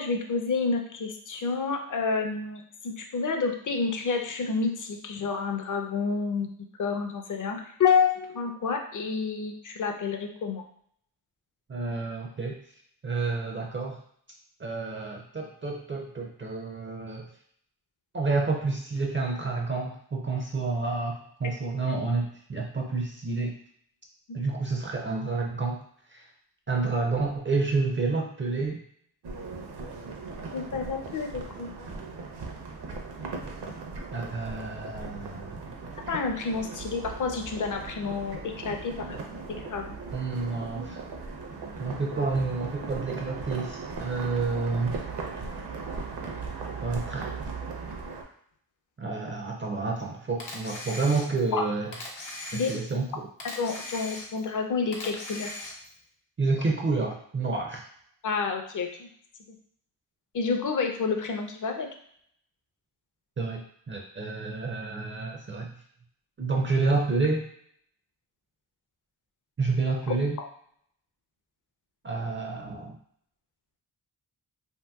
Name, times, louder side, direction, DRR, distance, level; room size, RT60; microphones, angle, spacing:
voice 1, 0.0-6.5 6.8-10.6 24.3-24.4 30.5-31.7 36.1-39.2 39.5-40.0 51.5-51.6 52.5-52.7 53.5-55.5 58.2-59.1 60.3-61.9 70.4-70.5, left 5 dB, 50° left, 4 dB, 0.5 m, -29 dB
voice 2, 11.7-12.6 13.0-14.0 14.6-17.2 18.1-23.5 24.3-25.8 26.1-26.3 26.7-28.8 34.1-35.6 40.1-41.0 41.8-45.0 46.8-47.3 49.0-51.9 52.5-53.3 56.4-57.8 63.4-65.7 66.4-67.5 69.6-70.4 72.0-73.0, right 3 dB, 30° right, 1 dB, 0.4 m, -29 dB
sound 1, 29.2-48.2, right 4 dB, 65° right, 0.7 m, -38 dB
Camera, 50.4-51.5 51.9-53.1 53.4-54.5 54.9-56.0, left 2 dB, 75° left, 0.8 m, -39 dB
2.8 x 2.7 x 2.2 m, 0.65 s
cardioid pair, 65°, 41 cm